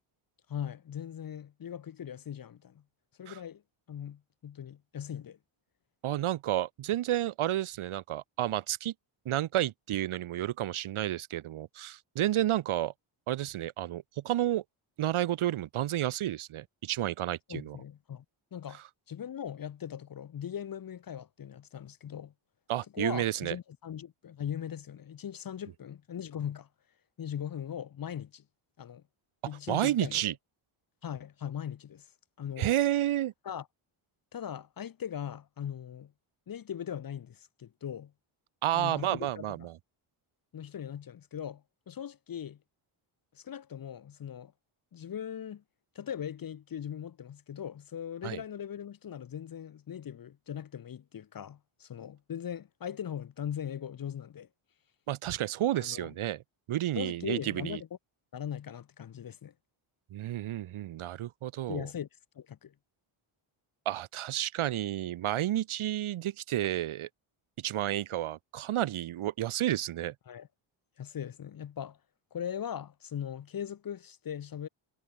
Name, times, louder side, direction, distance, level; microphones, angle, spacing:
voice 1, 0.5-2.8 3.2-3.6 3.9-5.4 17.5-18.2 18.5-18.8 19.1-22.3 22.9-26.7 27.2-28.4 28.8-29.0 29.4-30.3 31.0-32.1 32.4-32.7 33.4-33.7 34.3-36.1 36.5-38.1 38.7-39.5 40.5-42.6 43.3-44.5 44.9-45.6 45.9-54.5 55.8-56.1 57.0-57.9 58.3-59.5 61.7-62.1 62.3-62.7 70.3-70.5 71.0-72.0 72.3-74.7, left 9 dB, 45° left, 1.0 m, -39 dB
voice 2, 6.0-8.9 9.2-12.9 13.3-14.6 15.0-17.8 22.7-23.6 29.7-30.3 32.6-33.3 38.6-39.8 48.2-48.4 55.1-56.4 56.7-57.8 60.1-61.8 63.8-67.1 67.6-70.1, right 13 dB, 75° right, 1.3 m, -31 dB
cardioid pair, 125°, 49 cm